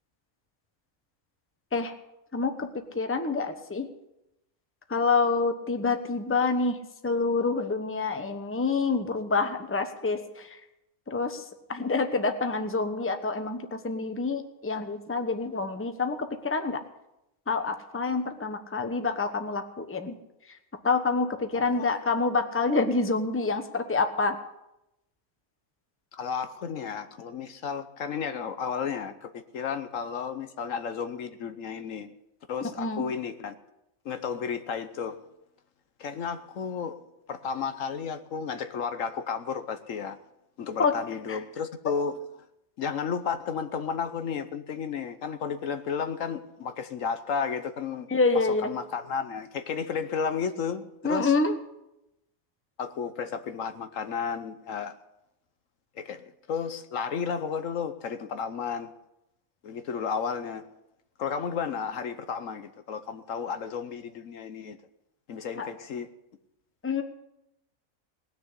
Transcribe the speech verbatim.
Eh, kamu kepikiran nggak sih, kalau tiba-tiba nih seluruh dunia ini berubah drastis, terus ada kedatangan zombie atau emang kita sendiri yang bisa jadi zombie, kamu kepikiran nggak hal apa yang pertama kali bakal kamu lakuin? Atau kamu kepikiran nggak kamu bakal jadi zombie yang seperti apa? Kalau aku nih ya, kalau misalkan ini agak awalnya kepikiran kalau misalnya ada zombie di dunia ini, terus Mm-mm. aku ini kan nggak tahu berita itu, kayaknya aku pertama kali aku ngajak keluarga aku kabur pasti ya untuk bertahan Oh. hidup. Terus aku jangan lupa teman-teman aku nih penting ini kan kalau di film-film kan pakai senjata gitu kan Iya, iya, pasukan iya. makanan ya kayak kayak di film-film gitu. Terus Mm-mm. aku persiapin bahan makanan ya, ya kayak terus lari lah pokoknya dulu cari tempat aman begitu dulu awalnya. Kalau kamu gimana hari pertama gitu kalau kamu tahu ada zombie di dunia ini gitu yang bisa infeksi? Mm,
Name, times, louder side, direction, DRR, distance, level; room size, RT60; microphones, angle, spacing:
voice 1, 2.3-3.9 4.9-6.8 7.0-10.5 11.1-11.4 11.7-16.8 17.5-20.1 20.8-24.4 32.8-33.1 40.8-40.9 41.3-41.4 48.1-48.7 51.0-51.5 65.6-65.7 66.8-67.0, left 4 dB, 10° left, 7 dB, 0.9 m, -27 dB
voice 2, 21.5-21.9 26.1-32.1 32.5-33.6 34.0-35.2 36.0-37.0 37.3-40.2 40.6-42.2 42.8-48.1 48.3-51.3 52.8-55.0 56.0-56.2 56.5-58.9 59.6-60.6 61.2-64.8 65.3-66.1, left 6 dB, 65° left, 10 dB, 1.2 m, -33 dB
19.5 x 6.8 x 9.6 m, 0.89 s
omnidirectional pair, 1.5 m